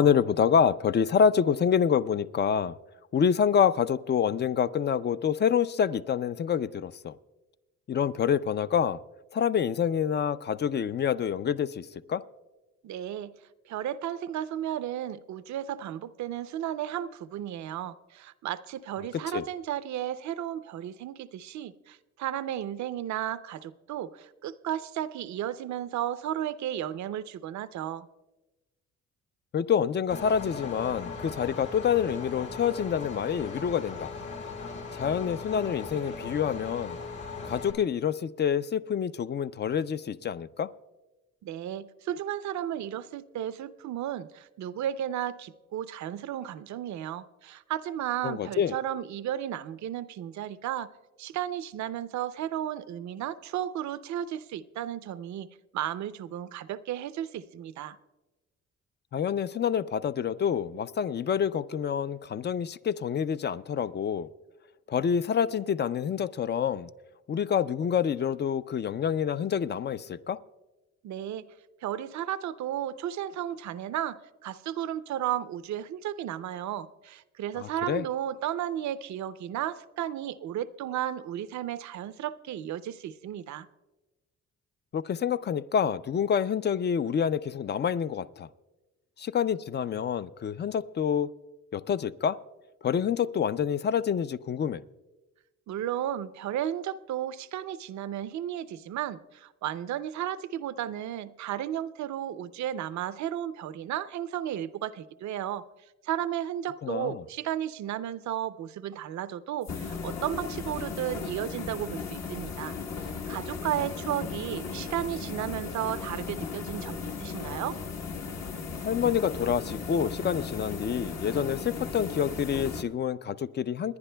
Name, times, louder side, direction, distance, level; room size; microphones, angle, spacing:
voice 1, 0.0-2.7 3.1-7.1 7.9-9.0 9.3-12.2 19.3-19.5 29.5-34.1 34.9-37.0 37.4-40.7 48.2-48.8 59.1-64.3 64.9-66.9 67.3-70.4 77.6-78.0 84.9-88.5 89.2-91.3 91.7-92.4 92.8-94.8 106.8-107.2 118.8-124.0, left 8 dB, 35° left, 0.4 m, -27 dB
voice 2, 12.8-13.3 13.7-28.1 41.4-50.9 51.2-55.5 55.7-58.0 71.0-71.5 71.8-83.7 95.7-105.6 106.0-117.8, right 11 dB, 70° right, 0.6 m, -34 dB
Engine, 30.1-37.7, left 4 dB, 75° left, 3.0 m, -38 dB
sound 1, 109.6-122.8, left 5 dB, 60° left, 1.3 m, -36 dB
28.5 x 10.5 x 2.2 m
cardioid pair, 90°, 30 cm